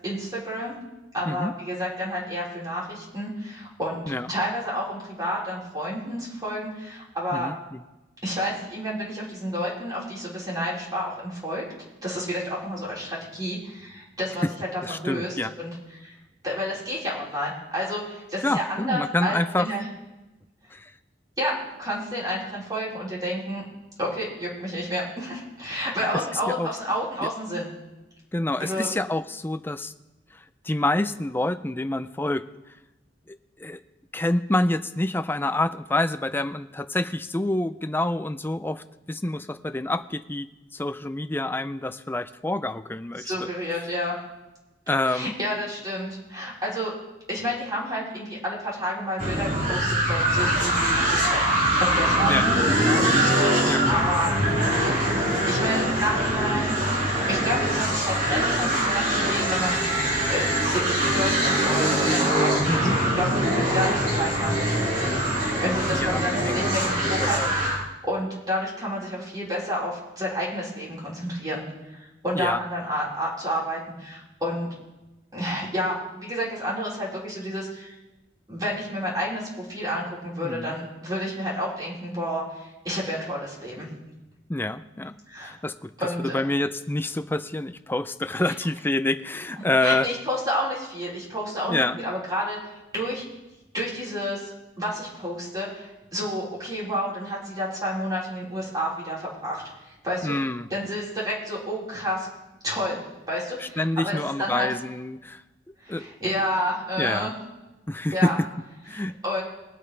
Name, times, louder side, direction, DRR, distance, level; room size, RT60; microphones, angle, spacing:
voice 1, 0.0-0.8 1.1-7.5 8.2-11.6 12.0-14.4 14.7-15.7 16.0-16.1 16.4-19.8 21.4-21.5 21.8-23.6 24.0-27.7 28.6-28.9 43.2-44.2 45.1-46.9 47.3-52.3 52.6-53.6 53.9-54.3 55.5-56.7 57.3-63.3 63.7-64.8 65.6-71.6 71.9-74.7 75.3-78.0 78.5-83.9 85.3-85.5 86.0-86.4 89.8-92.6 92.9-93.2 93.7-94.5 94.8-99.6 100.0-100.3 100.7-102.3 102.6-104.7 105.8-107.3 108.1-108.3 108.9-109.4, equal, 20° right, -6 dB, 4.6 m, -30 dB
voice 2, 7.3-7.8 14.4-14.5 14.8-15.5 18.4-19.7 20.7-20.9 26.1-26.7 27.2-27.3 28.3-29.9 30.3-32.5 33.3-33.8 34.1-43.5 44.9-45.3 52.3-52.4 53.6-54.0 62.7-63.0 65.9-66.8 67.0-67.5 72.3-72.6 80.4-80.8 84.5-85.9 86.3-90.1 91.7-92.0 100.2-100.7 103.6-105.4 105.9-106.1 107.0-107.3 107.9-108.5 108.9-109.1, left 2 dB, 10° left, 11 dB, 0.5 m, -27 dB
sound 1, 49.2-67.8, right 1 dB, 45° right, 3.5 m, -23 dB
22.0 x 8.8 x 3.3 m, 1.0 s
head